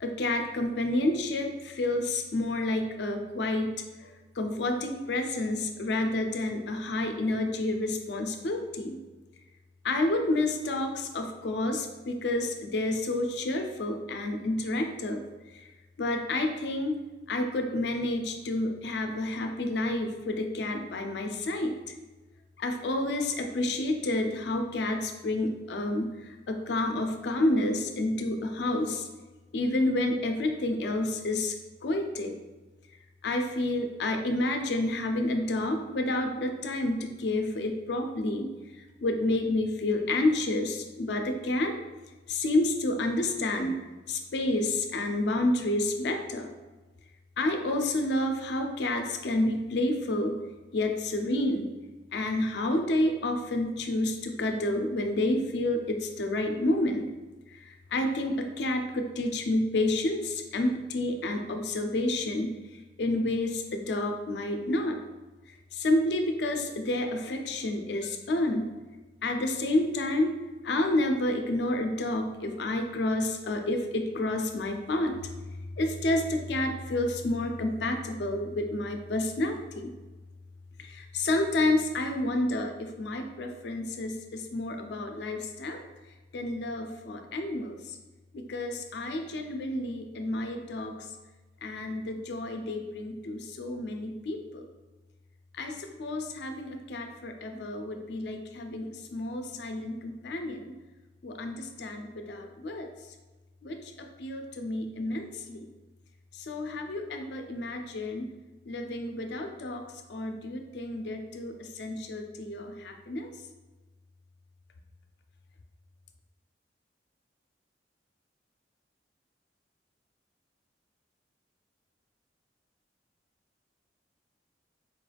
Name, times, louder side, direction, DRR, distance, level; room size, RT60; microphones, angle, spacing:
voice 1, 0.0-3.7 4.0-9.0 9.8-15.2 15.5-15.7 16.0-17.0 17.3-21.9 22.6-29.1 29.5-31.6 31.8-32.3 33.2-38.5 39.0-41.8 42.3-43.8 44.1-46.5 47.4-50.4 50.7-51.7 52.1-57.1 57.5-62.5 63.0-65.0 65.7-68.7 69.2-70.3 70.6-79.9 80.8-85.8 86.3-88.0 88.3-90.9 91.6-94.7 95.5-100.7 101.2-102.9 103.6-105.7 106.3-108.3 108.7-113.3, left 1 dB, 70° left, 5 dB, 0.4 m, -29 dB
4.4 x 2.3 x 3.3 m, 1.2 s
head